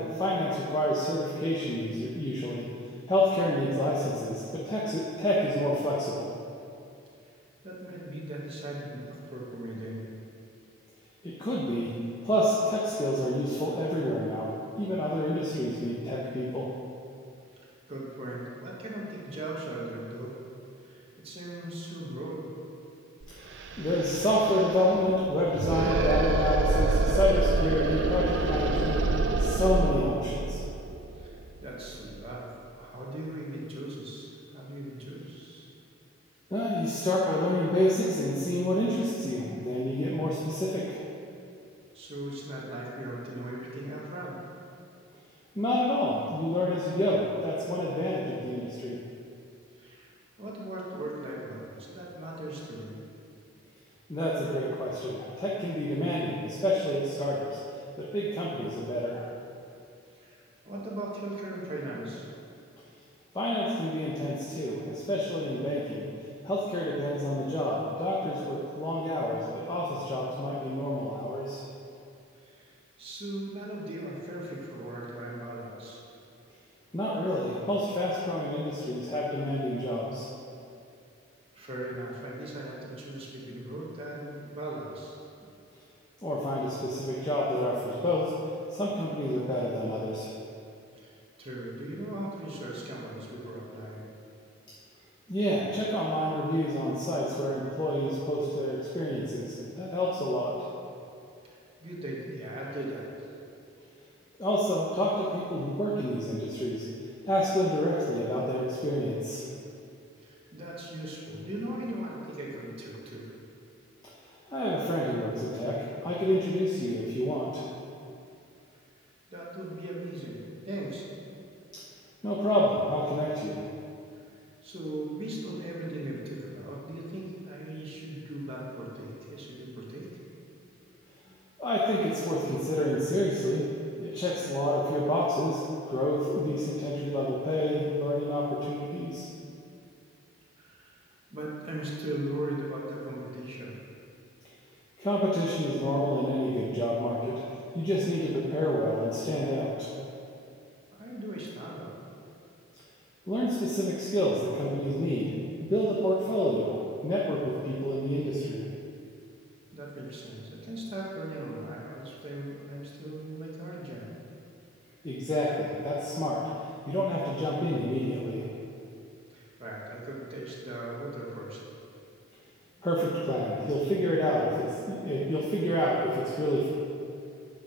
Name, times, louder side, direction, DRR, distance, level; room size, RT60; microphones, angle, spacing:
voice 1, 0.0-2.7 3.1-6.3 11.2-11.9 12.2-16.7 23.3-23.5 23.8-30.7 36.5-41.0 45.5-49.0 54.1-57.6 58.0-59.3 63.3-66.1 66.4-71.6 76.9-80.3 86.2-88.3 88.7-90.3 95.3-100.5 104.4-106.9 107.3-109.4 114.2-117.6 121.7-121.8 122.2-123.7 131.6-133.7 134.0-139.3 145.0-147.4 147.7-149.9 153.3-155.3 155.6-158.7 165.0-168.5 172.8-176.7, left 1 dB, 20° left, -5 dB, 0.9 m, -29 dB
voice 2, 7.6-10.0 17.9-20.3 20.8-22.5 31.1-35.7 41.9-44.4 49.8-50.1 50.4-53.0 60.1-62.3 72.4-76.0 81.5-85.2 91.0-94.1 101.8-103.3 110.2-113.3 119.3-121.1 124.6-130.1 140.6-141.0 141.3-143.8 150.9-151.9 159.7-164.1 169.3-171.6, right 1 dB, 30° right, -5 dB, 1.6 m, -39 dB
Cthulhu growl, 23.2-23.3 23.5-32.3, right 3 dB, 60° right, 0.5 m, -27 dB
9.9 x 4.9 x 6.3 m, 2.5 s
head